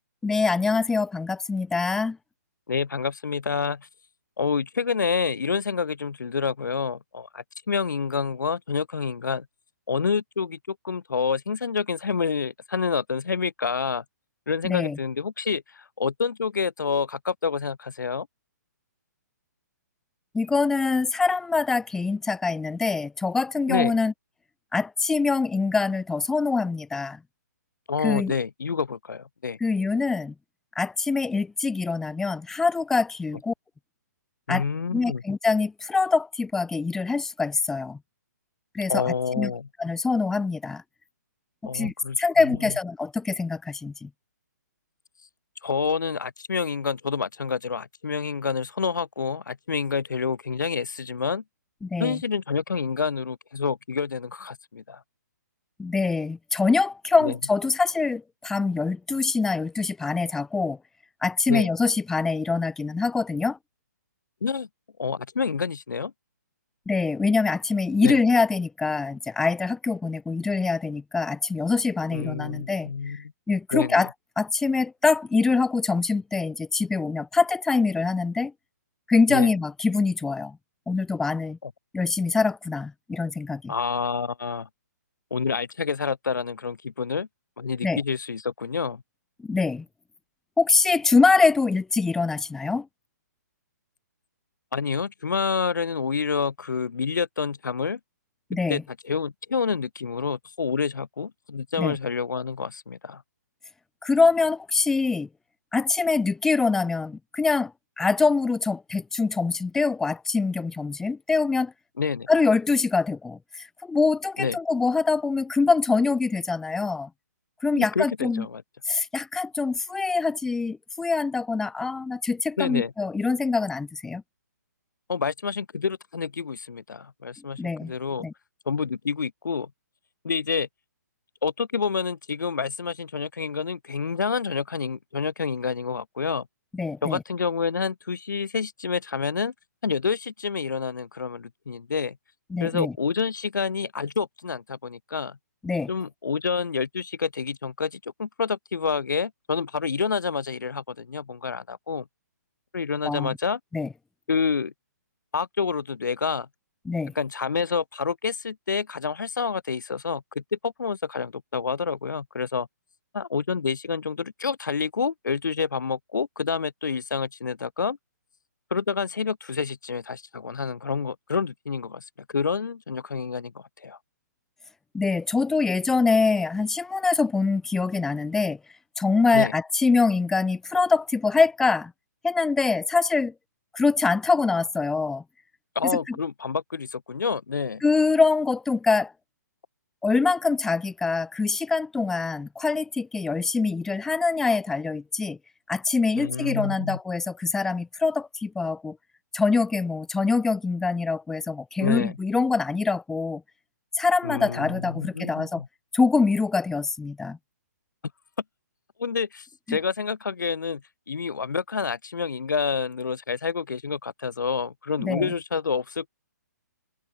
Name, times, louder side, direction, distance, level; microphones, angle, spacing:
voice 1, 0.2-2.2 14.6-15.0 20.3-24.1 24.7-27.2 28.0-28.3 29.6-30.3 30.8-33.5 34.5-34.6 34.9-38.0 38.7-39.5 39.8-40.8 41.7-44.1 51.8-52.2 55.8-60.8 61.2-63.6 66.9-73.2 73.5-74.1 74.4-78.5 79.1-80.6 80.9-81.6 81.9-83.7 87.8-88.0 89.4-89.9 90.6-92.9 98.5-98.8 101.8-102.0 104.0-105.3 105.7-107.7 108.0-111.7 112.3-117.1 117.6-118.5 118.9-124.2 127.6-127.9 128.2-128.3 136.7-137.2 142.5-142.9 145.6-145.9 153.0-153.4 153.7-153.9 156.9-157.1 174.9-178.6 179.0-181.9 182.2-183.3 183.7-185.2 186.1-186.2 187.8-189.1 190.0-195.4 195.7-199.0 199.3-203.4 204.0-205.6 205.9-207.4 209.7-209.8 215.0-215.3, left 4 dB, 5° left, 0.6 m, -24 dB
voice 2, 2.7-3.9 4.4-9.5 9.9-14.0 14.5-18.3 23.7-24.0 27.9-29.6 34.5-35.2 38.9-39.7 41.7-42.2 42.5-42.7 45.6-51.4 52.0-55.0 57.2-57.4 61.5-61.7 64.4-64.7 65.0-66.1 68.0-68.2 72.1-73.3 73.7-74.0 79.3-79.5 81.6-81.7 83.7-84.7 85.3-87.3 87.6-89.0 94.7-98.0 98.7-103.2 112.0-112.3 114.4-114.6 117.7-118.6 122.6-122.9 125.1-128.3 128.7-129.7 130.2-130.7 131.4-136.5 137.0-139.5 139.8-142.2 142.6-145.4 145.9-152.0 152.7-153.6 154.3-154.7 155.3-156.5 157.2-162.7 163.1-168.0 168.7-172.0 172.3-174.0 179.3-179.5 185.7-187.8 196.2-197.0 201.8-202.2 204.2-205.7 209.0-210.8 211.1-216.1, left 5 dB, 80° left, 2.4 m, -28 dB
hypercardioid pair, 160°, 10 cm